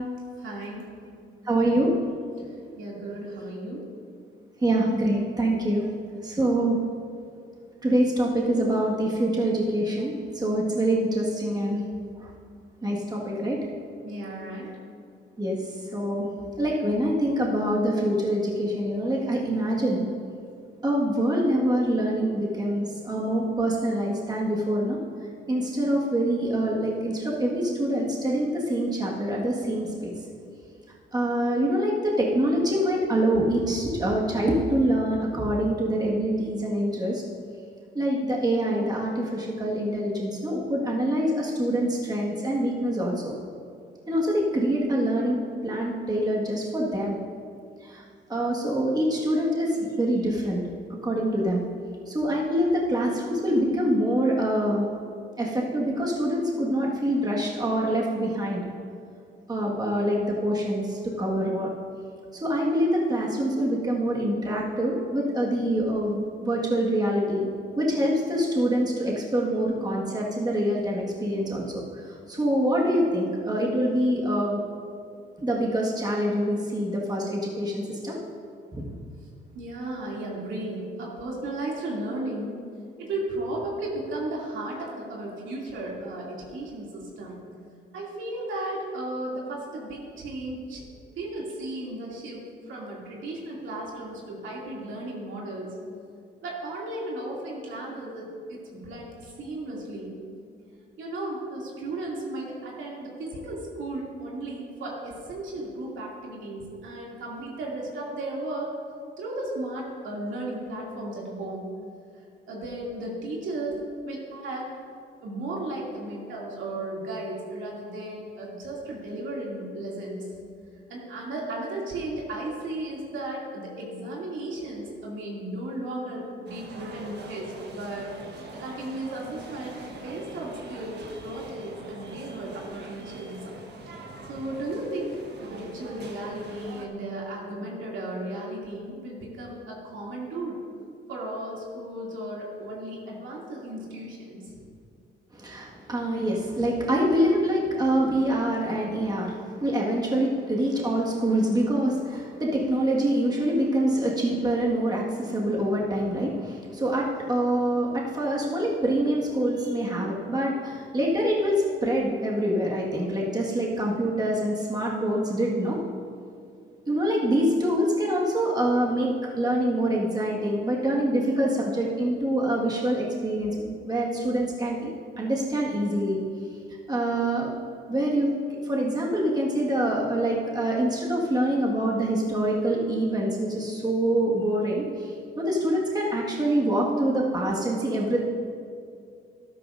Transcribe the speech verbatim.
Hi. How are you? Yeah, good. How are you? Yeah, great. Thank you. So, today's topic is about the future education. So, it's very interesting and nice topic, right? Yeah, right. Yes. So, like when I think about the future education, you know, like I imagine a world where learning becomes uh, more personalized than before, no? Instead of very uh, like instead of every student studying the same chapter at the same space. Uh, you know, like the technology might allow each uh, child to learn according to their abilities and interests. Like the A I, the artificial intelligence, no, could analyze a student's strengths and weakness also, and also they create a learning plan tailored just for them. Uh, so each student is very different according to them. So I believe the classrooms will become more uh, effective because students could not feel rushed or left behind uh, uh, like the portions to cover all. So I believe the classrooms will become more interactive with uh, the uh, virtual reality, which helps the students to explore more concepts in the real time experience also. So what do you think? Uh, it will be uh, the biggest challenge we see in the first education system. Yeah, I agree. A personalized learning, it will probably become the heart of the, our future uh, education system. I feel that uh, the first big change we will see in the shift from a traditional classrooms to hybrid learning models, but online and offline classes, it- it's blend seamlessly. You know, the students might attend the physical school only for essential group activities and complete the rest of their work through the smart uh, learning platforms at home. Uh, then the teachers will act more like the mentors or guides rather than uh, just delivering lessons. And ano- another change I see is that the examinations uh, may no longer be written tests but continuous assessment based on skills, projects, and real world applications. So, do you think virtual reality and uh, augmented uh, reality will become a common tool for all schools or only advanced institutions? Uh, yes, like I believe like uh, V R and A R will eventually reach all schools because the technology usually becomes uh, cheaper and more accessible over time, right? So at uh, at first only premium schools may have it, but later it will spread everywhere. I think like just like computers and smart boards did, no? You know, like these tools can also uh, make learning more exciting by turning difficult subject into a visual experience where students can e- understand easily. Uh, where you, for example, we can say the uh, like uh, instead of learning about the historical events, which is so boring, you know, the students can actually walk through the past and see everything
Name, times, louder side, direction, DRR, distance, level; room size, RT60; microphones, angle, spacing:
voice 1, 0.4-0.9 2.8-3.9 14.0-14.7 79.5-82.6 83.0-87.4 87.9-90.8 91.2-95.7 96.4-100.1 101.0-108.7 109.2-111.7 112.5-114.7 115.2-120.3 120.9-128.1 128.5-133.4 134.2-140.6 141.1-144.5, right 1 dB, 75° right, -4 dB, 2.7 m, -35 dB
voice 2, 1.4-1.9 4.6-5.9 6.2-6.8 7.8-11.8 12.2-12.3 12.8-13.6 15.4-16.3 16.6-20.0 20.8-25.0 25.5-30.1 31.1-37.2 37.9-43.4 44.1-47.2 47.8-48.0 48.3-50.6 50.9-51.6 52.1-54.9 55.4-58.6 59.5-61.7 62.4-67.5 67.8-71.6 71.9-74.6 75.4-78.2 78.7-78.9 145.3-165.8 166.9-169.1 169.4-174.9 175.2-176.2 176.9-177.5 177.9-178.3 178.6-188.2, right 1 dB, 20° right, -3 dB, 1.8 m, -25 dB
sound 1, 126.5-136.9, right 3 dB, 60° right, 1.4 m, -43 dB
12.5 x 12.0 x 2.6 m, 2.3 s
cardioid pair, 90°, 20 cm